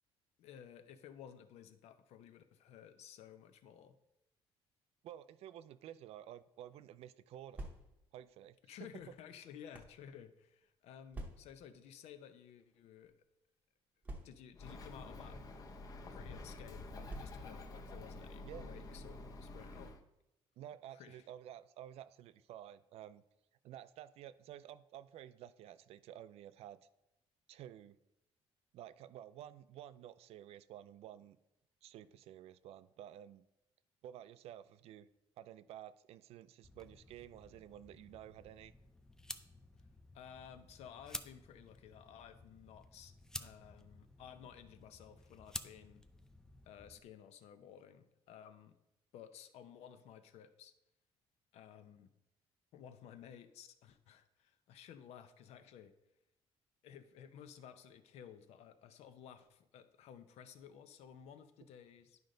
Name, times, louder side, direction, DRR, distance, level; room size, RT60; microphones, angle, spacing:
voice 1, 0.4-3.9 8.7-13.2 14.2-15.4 16.1-20.0 20.9-21.3 40.1-46.0 46.6-48.8 49.1-50.7 51.5-52.1 52.7-55.9 56.8-62.2, left 9 dB, 80° left, 10 dB, 0.7 m, -55 dB
voice 2, 5.0-7.7 8.1-8.6 18.4-18.7 20.6-23.2 23.6-26.8 27.5-28.0 28.7-31.4 31.8-33.4 34.0-35.1 35.4-38.7, right 11 dB, 70° right, 15 dB, 0.4 m, -52 dB
sound 1, 7.5-8.2 9.0-10.0 11.1-11.7 12.6-12.8 13.0-13.1 14.0-14.7 15.6-15.8 17.1-17.7, right 1 dB, 15° right, 0.8 m, -49 dB
Bird, 14.5-20.0, left 2 dB, 35° left, 0.7 m, -49 dB
sound 2, 36.6-47.0, left 1 dB, 5° left, 0.4 m, -52 dB
10.5 x 5.2 x 3.9 m, 0.88 s
cardioid pair, 165°, 11 cm